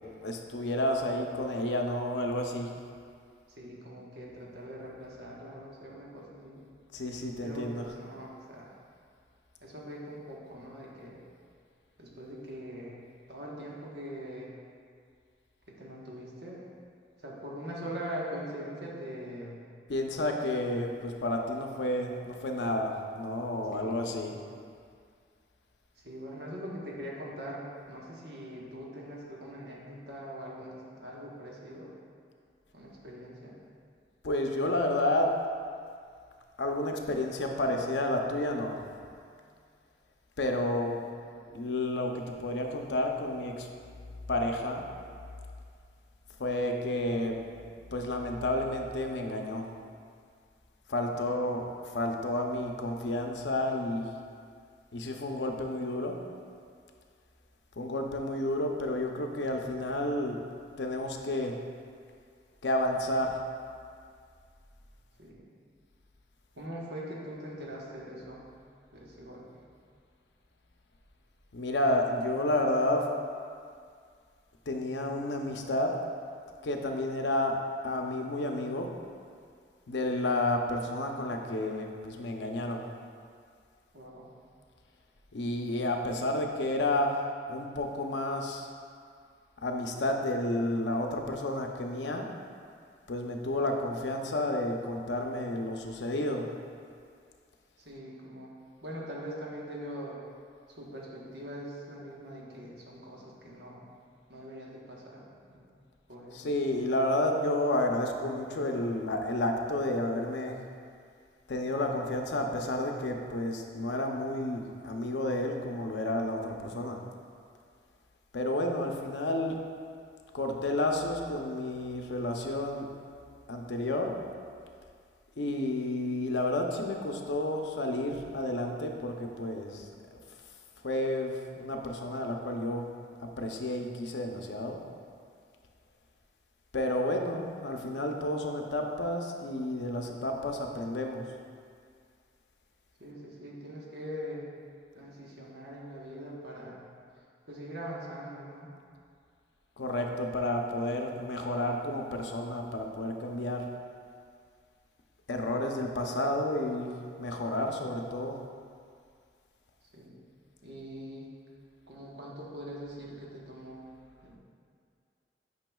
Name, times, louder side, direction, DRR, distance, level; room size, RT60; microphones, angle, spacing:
voice 1, 0.2-2.7 6.9-7.9 19.9-24.3 34.2-35.3 36.6-38.8 40.4-41.0 41.5-43.7 44.3-44.8 46.4-47.4 47.9-49.6 50.9-54.1 54.9-56.2 57.8-60.4 60.8-61.6 62.6-63.4 71.5-73.1 74.7-75.9 76.6-77.6 77.8-78.9 79.9-82.8 85.3-87.2 87.5-88.7 89.6-92.3 93.1-96.5 106.3-110.6 111.5-117.0 118.3-119.6 120.3-122.9 123.5-124.1 125.4-129.9 130.8-132.8 133.4-134.8 136.7-141.2 149.8-153.6 155.3-156.9 157.2-158.4, left 1 dB, 90° left, 3 dB, 0.6 m, -31 dB
voice 2, 3.5-6.6 7.4-8.7 9.6-11.2 12.0-13.0 13.3-14.5 15.7-16.6 17.2-19.6 23.7-24.4 26.0-31.9 32.7-33.6 51.1-51.5 65.2-65.4 66.5-68.5 68.9-69.6 83.9-84.3 97.8-98.5 98.8-100.2 100.7-103.9 104.3-105.7 106.1-106.5 143.0-144.5 144.9-146.8 147.5-148.7 159.9-160.1 160.6-161.3 161.9-163.8 164.2-164.4, equal, 80° right, -4 dB, 1.2 m, -42 dB
9.0 x 5.7 x 2.3 m, 2.1 s
head